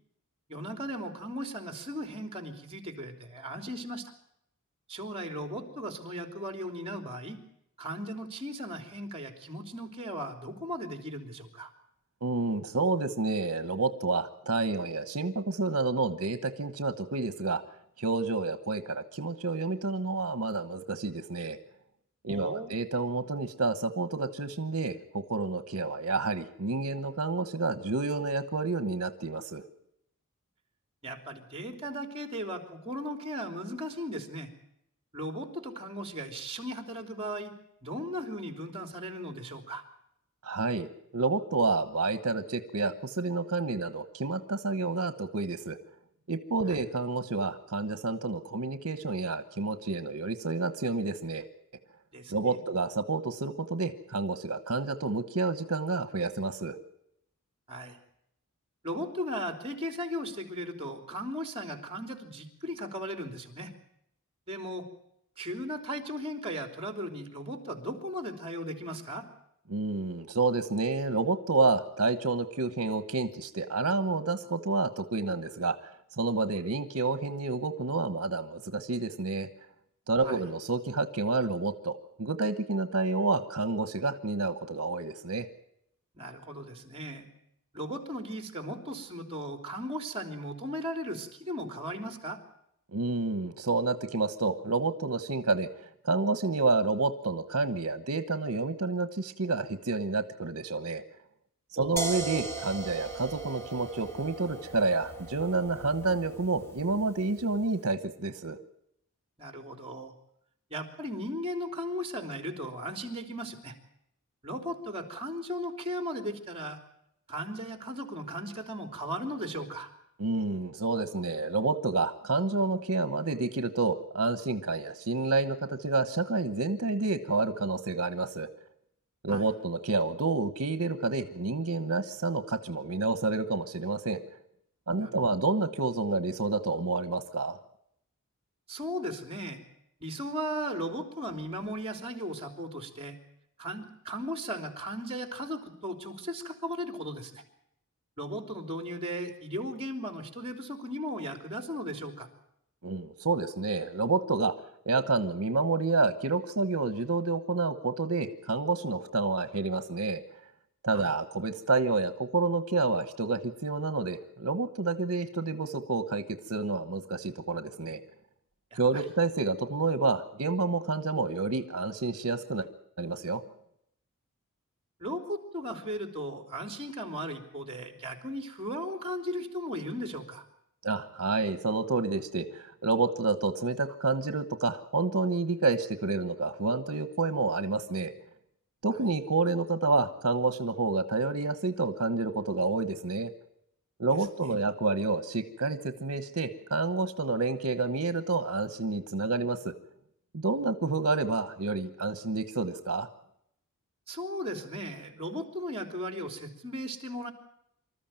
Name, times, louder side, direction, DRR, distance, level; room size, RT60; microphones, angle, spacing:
voice 1, 0.5-4.1 4.9-7.4 7.8-11.7 22.3-22.7 31.0-34.5 35.1-37.5 37.8-39.8 46.7-46.8 52.1-52.6 57.7-58.0 58.8-63.7 64.5-64.9 65.4-69.2 80.2-80.4 86.1-87.3 87.7-92.4 101.7-102.0 109.4-110.1 110.7-113.7 114.4-116.8 117.3-119.9 129.3-129.4 134.9-135.2 138.7-139.6 140.0-143.2 143.6-147.4 148.2-152.3 160.9-161.1 168.7-169.0 175.0-180.4 194.1-194.5 204.1-207.3, equal, 25° right, 7 dB, 3.4 m, -37 dB
voice 2, 12.2-17.6 18.0-21.6 22.2-29.6 40.4-40.9 41.1-45.8 46.3-51.4 52.3-56.7 69.7-75.8 76.2-79.5 80.1-85.5 92.9-95.7 96.0-101.0 101.7-108.6 120.2-128.5 129.2-134.2 134.9-137.6 152.8-154.5 154.9-160.2 160.8-166.2 166.5-168.0 168.7-172.7 173.0-173.4 180.8-188.1 188.8-193.3 194.0-199.7 200.3-203.1, right 3 dB, 65° right, 11 dB, 1.2 m, -29 dB
sound 1, 102.0-107.8, right 3 dB, 10° left, 2.6 m, -39 dB
26.0 x 14.0 x 9.0 m, 0.75 s
head